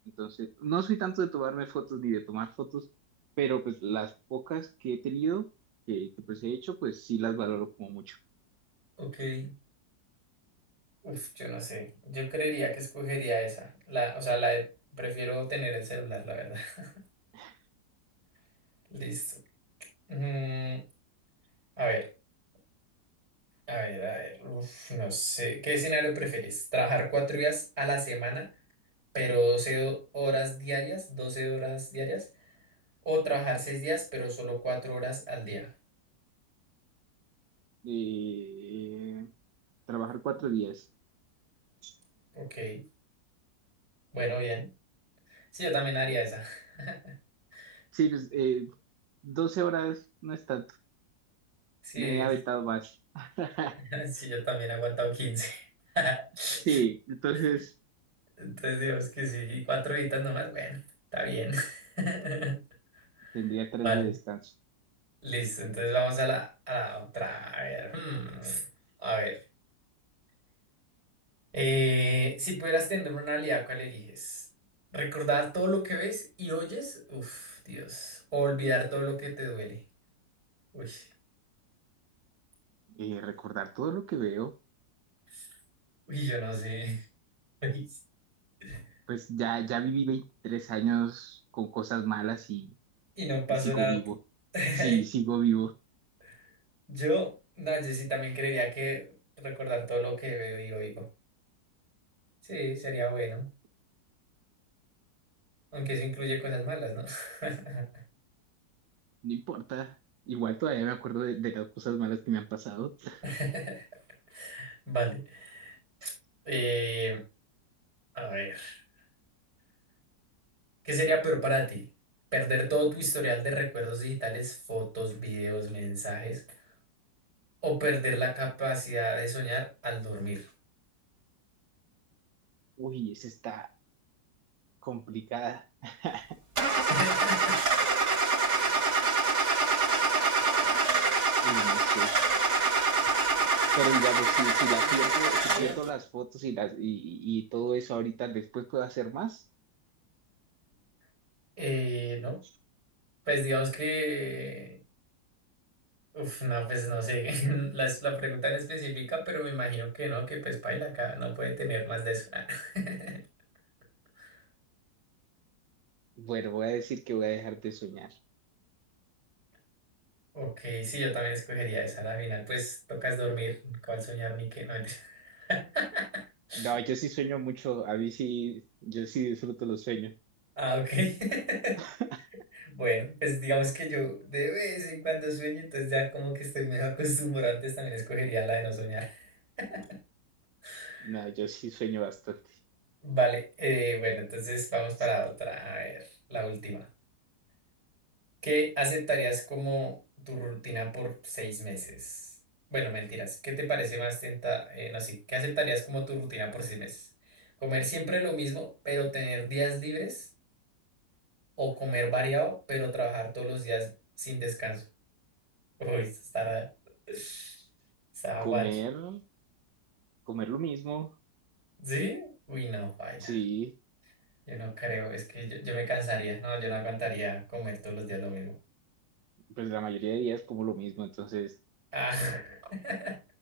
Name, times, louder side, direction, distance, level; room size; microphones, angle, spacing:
voice 1, 0.2-2.8 3.4-5.5 5.9-8.2 17.3-17.5 37.8-39.3 39.9-40.9 41.8-41.9 47.9-48.7 49.2-50.6 52.0-53.8 54.2-54.3 56.7-57.7 63.3-64.5 83.0-84.5 89.1-92.7 93.6-94.2 94.8-95.7 109.2-109.9 110.3-113.2 132.8-133.7 134.8-136.4 136.7-136.8 141.4-142.1 143.8-149.4 166.2-168.1 176.6-180.1 181.8-182.3 191.0-192.4 218.4-219.2 220.3-221.1 223.2-223.7 229.6-231.5, right 9 dB, 75° right, 1.4 m, -32 dB
voice 2, 9.0-9.5 11.0-16.9 18.9-19.4 20.1-20.8 21.8-22.1 23.7-28.5 29.1-32.3 33.1-35.7 42.3-42.8 44.1-44.7 45.5-47.1 47.5-47.8 51.8-52.3 53.9-55.6 55.9-56.8 57.3-57.4 58.4-60.8 61.1-62.6 63.2-63.4 63.8-64.1 65.2-68.6 69.0-69.4 71.5-74.4 74.9-79.8 80.7-81.0 85.3-85.5 86.1-87.0 87.6-87.9 88.6-88.8 93.2-94.0 94.5-95.0 96.2-96.3 96.9-99.1 99.4-101.0 102.5-103.5 105.7-107.9 113.2-113.8 114.3-115.7 116.0-116.1 116.5-117.2 118.1-118.8 120.8-121.8 122.3-126.4 127.6-130.5 136.9-137.8 151.6-152.4 153.3-154.8 156.1-163.2 164.2-164.4 170.3-176.2 176.5-176.7 180.6-181.8 182.5-189.2 189.6-189.9 190.6-191.2 193.0-196.9 198.4-200.0 200.3-202.2 202.7-207.1 207.3-210.2 211.6-213.9 214.2-214.8 215.8-216.7 217.1-217.6 218.2-218.7 221.8-223.4 224.5-228.5 231.9-233.2, right 1 dB, 60° right, 6.1 m, -32 dB
Car / Engine starting, 136.6-145.8, right 4 dB, 40° right, 1.7 m, -26 dB
11.0 x 9.5 x 2.7 m
omnidirectional pair, 2.0 m